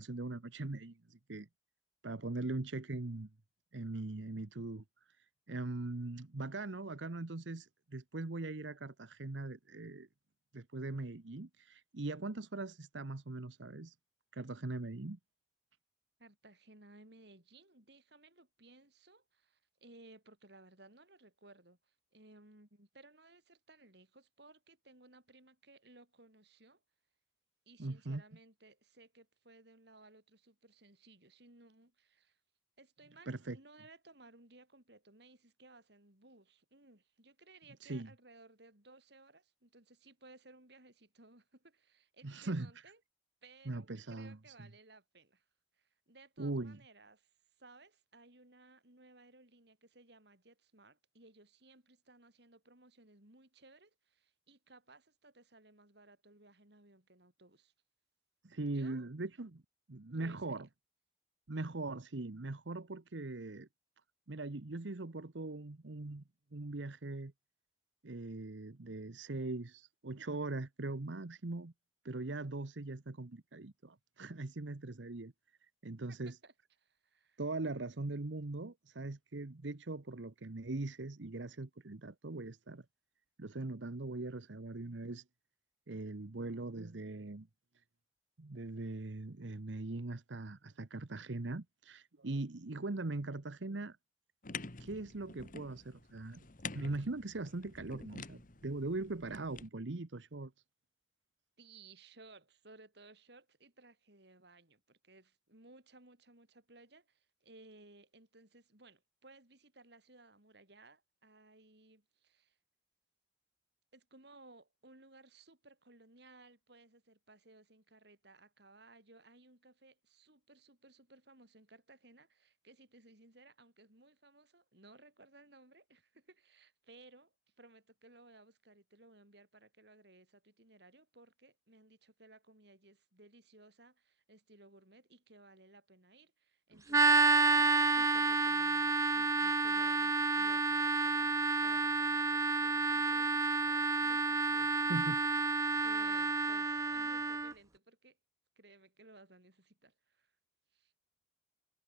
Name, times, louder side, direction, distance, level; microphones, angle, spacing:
voice 1, 0.0-1.5 2.0-3.3 3.7-4.8 5.5-10.1 10.5-13.9 14.3-15.2 27.8-28.2 33.3-33.6 37.8-38.1 42.2-42.7 43.7-44.4 46.4-46.8 58.4-59.6 59.9-60.7 61.5-63.7 64.3-66.2 66.5-67.3 68.0-71.7 72.0-75.3 75.8-76.3 77.4-82.8 83.4-85.2 85.9-87.5 88.4-94.0 94.8-96.4 96.7-100.5 136.7-136.8 144.9-145.2, right 2 dB, 85° right, 1.1 m, -41 dB
voice 2, 16.2-26.8 27.7-32.4 32.8-43.0 43.4-45.4 45.8-47.3 47.6-57.7 58.7-59.1 60.1-60.6 76.1-76.5 76.8-77.4 101.6-112.6 113.9-144.9 145.2-145.3 145.6-148.2 148.6-150.3 150.7-150.9, right 2 dB, 65° right, 5.8 m, -60 dB
sound 1, 94.4-99.7, left 5 dB, 50° left, 1.9 m, -48 dB
sound 2, 136.9-147.5, right 3 dB, 20° right, 0.5 m, -30 dB
head